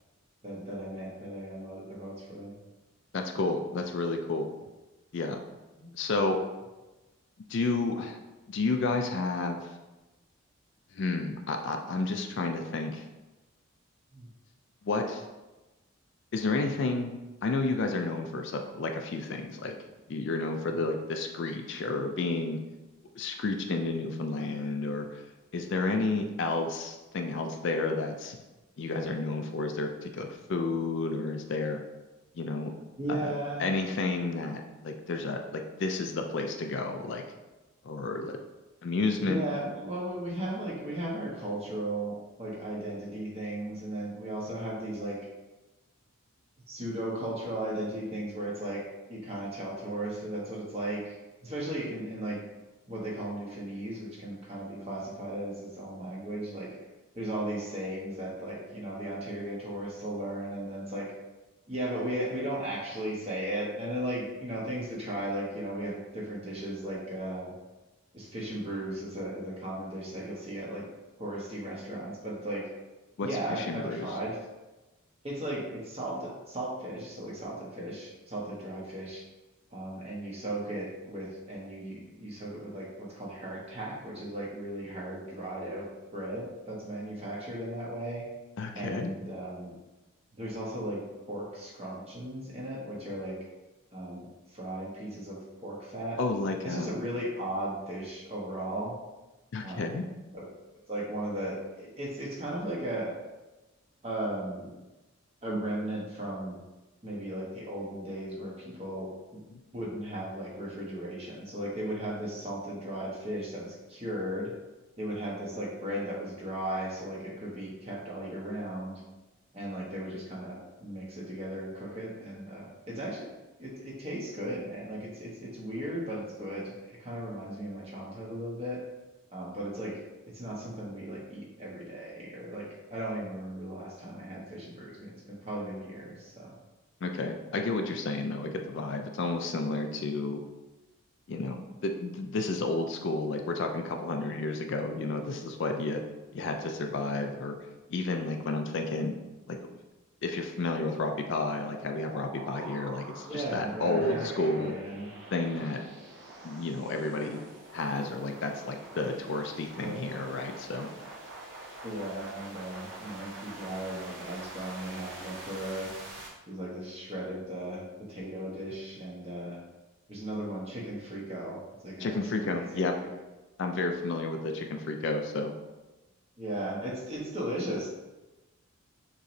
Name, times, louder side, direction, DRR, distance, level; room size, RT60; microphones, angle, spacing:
voice 1, 0.4-2.6 5.7-5.9 14.1-14.3 25.8-26.0 33.0-33.7 39.2-45.2 46.7-48.8 49.1-52.4 52.9-56.7 57.1-61.1 61.7-67.5 68.1-70.9 71.2-72.7 73.2-74.4 75.2-79.2 79.7-88.2 88.7-89.8 90.3-93.4 93.9-96.2 96.6-99.0 99.6-100.0 100.3-100.5 100.9-103.1 104.0-104.7 105.4-106.6 107.0-109.1 109.7-114.5 115.0-119.0 119.5-123.3 123.6-128.8 129.3-130.0 130.3-136.5 153.3-155.1 159.8-160.1 161.8-165.9 166.5-167.8 168.1-169.6 170.1-172.7 176.4-177.9, right 1 dB, 25° right, -4 dB, 1.1 m, -36 dB
voice 2, 3.1-4.5 5.1-5.4 5.9-6.4 7.5-8.2 8.5-9.6 10.9-13.0 14.8-15.2 16.3-19.7 20.1-22.6 23.1-25.2 25.5-28.4 28.8-31.8 32.3-32.7 33.1-33.3 33.6-37.2 37.8-38.4 38.8-39.4 73.2-74.1 88.6-89.1 96.2-96.9 99.5-100.0 109.5-109.6 137.0-140.4 141.3-146.0 146.3-147.6 147.9-149.1 149.5-149.6 150.2-154.8 155.3-155.8 156.4-157.4 157.7-160.9 172.0-172.9 173.6-175.5, left 3 dB, 55° left, 4 dB, 0.4 m, -31 dB
sound 1, 151.5-166.3, right 2 dB, 55° right, 1.0 m, -45 dB
6.4 x 3.1 x 2.7 m, 1.1 s
head